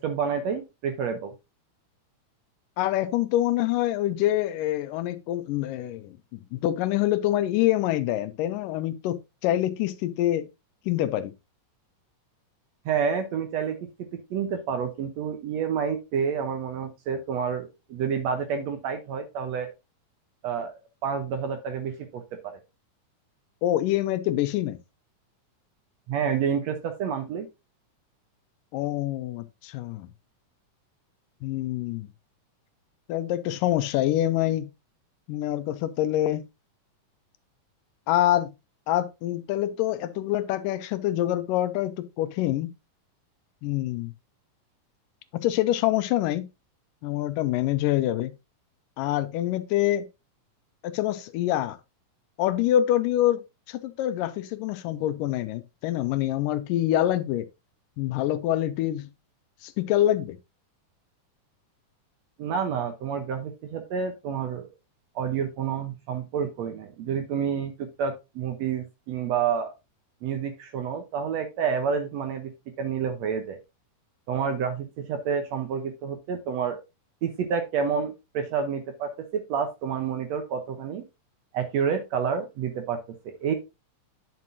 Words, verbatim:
বানাইটাই preferable. আর এখন তো মনে হয় ওই যে অনেক দোকানে হলে তোমার ইএমআই দেয়, তাই না? আমি তো চাইলে কিস্তিতে কিনতে পারি। হ্যাঁ, তুমি চাইলে কিস্তিতে কিনতে পারো, কিন্তু ইএমআই তে আমার মনে হচ্ছে তোমার যদি বাজেট একদম টাইট হয় তাহলে আহ পাঁচ দশ হাজার টাকা বেশি পড়তে পারে। ও, ইএমআই তে বেশি নেই? হ্যাঁ, যে ইন্টারেস্ট আছে মান্থলি। ও আচ্ছা, হম তাহলে তো একটা সমস্যা ইএমআই নেওয়ার কথা। তাহলে আর আর তাহলে তো এতগুলা টাকা একসাথে জোগাড় করাটা একটু কঠিন। হম আচ্ছা, সেটা সমস্যা নাই, আমার ওটা ম্যানেজ হয়ে যাবে। আর এমনিতে আচ্ছা বাস ইয়া অডিও টডিওর সাথে তো আর গ্রাফিক্সের কোনো সম্পর্ক নাই না, তাই না? মানে আমার কি ইয়া লাগবে, ভালো কোয়ালিটির স্পিকার লাগবে? না না, তোমার গ্রাফিক্সের সাথে তোমার অডিওর কোনো সম্পর্কই নাই। যদি তুমি টুকটাক মুভিজ কিংবা মিউজিক শোনো তাহলে একটা অ্যাভারেজ মানে স্পিকার নিলে হয়ে যায়। তোমার গ্রাফিক্সের সাথে সম্পর্কিত হচ্ছে তোমার পিসিটা কেমন প্রেসার নিতে পারতেছে, প্লাস তোমার মনিটর কতখানি অ্যাকিউরেট কালার দিতে পারতেছে। এই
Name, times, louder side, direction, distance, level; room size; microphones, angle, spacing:
voice 1, 0.0-1.3 12.9-13.9 14.3-19.7 20.4-20.7 21.0-22.6 26.1-27.5 62.4-64.7 65.2-69.7 70.2-72.5 72.8-73.6 74.3-76.8 77.2-81.0 81.5-83.0 83.4-83.5, right 7 dB, 70° right, 1.8 m, -29 dB
voice 2, 2.8-10.5 10.9-11.3 23.6-24.8 28.7-30.1 31.4-32.1 33.1-34.7 35.3-36.4 38.1-38.5 38.9-42.7 43.6-44.1 45.3-46.5 47.0-48.3 49.0-50.1 50.8-51.8 52.4-53.4 53.7-57.5 58.0-59.1 59.6-60.4, left 13 dB, 85° left, 2.3 m, -26 dB
9.6 x 6.1 x 2.7 m
omnidirectional pair, 3.8 m